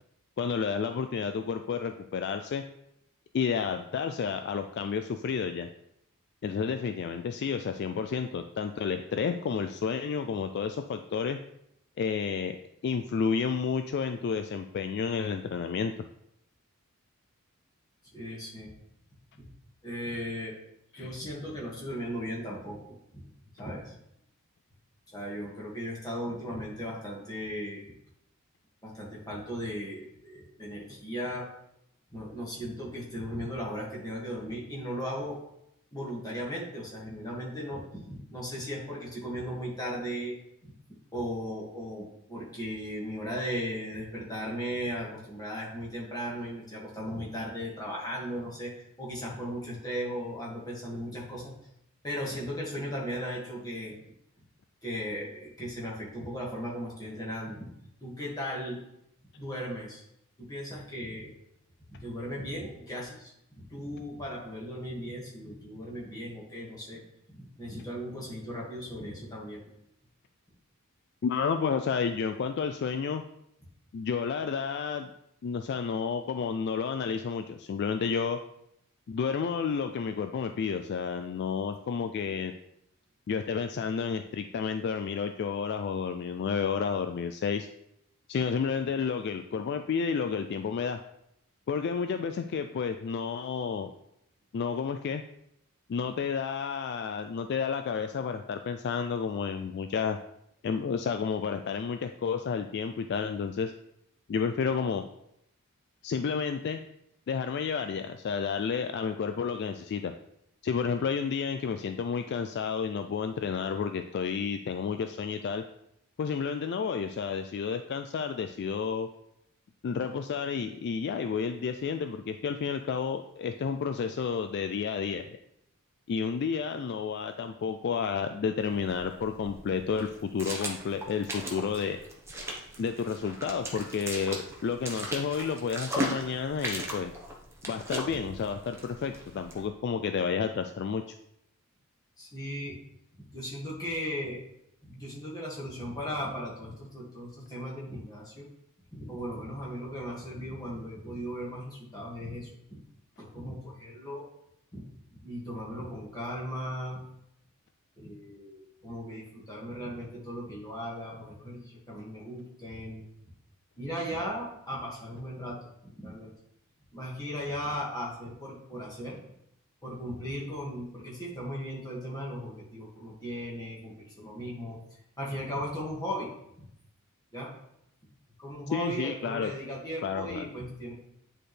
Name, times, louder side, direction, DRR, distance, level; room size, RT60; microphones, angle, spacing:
voice 1, 0.4-2.6 3.3-5.7 6.4-11.4 12.0-12.6 12.8-15.9 20.9-21.1 71.2-73.2 73.9-75.1 75.4-78.4 79.1-82.5 83.3-87.7 88.3-91.0 91.7-93.9 94.5-95.2 95.9-100.2 100.6-103.7 104.3-105.1 106.0-106.8 107.3-110.1 110.6-115.6 116.2-119.1 119.8-125.4 126.1-132.0 132.8-137.1 137.7-141.0 178.7-179.5 180.0-180.5, left 6 dB, 50° left, 7 dB, 0.3 m, -31 dB
voice 2, 18.1-18.7 19.4-19.5 19.8-20.5 20.9-22.8 23.1-23.3 23.6-24.0 25.1-27.9 28.8-31.5 32.1-35.4 35.9-40.3 40.6-40.7 41.1-51.5 52.0-54.0 54.8-57.7 58.0-58.8 59.4-60.0 60.4-61.3 61.9-67.0 67.3-69.6 142.2-142.8 143.3-144.4 144.8-148.5 148.9-152.8 153.2-154.2 154.7-154.9 155.2-157.0 158.0-163.0 163.8-165.6 165.8-166.3 166.9-169.2 169.8-174.8 175.2-176.3 176.6-176.7 177.3-177.5 178.4-180.9, equal, 15° left, -4 dB, 1.9 m, -37 dB
sound 1, 128.6-139.7, right 1 dB, 10° right, 1.0 m, -38 dB
9.8 x 4.3 x 3.3 m, 0.78 s
head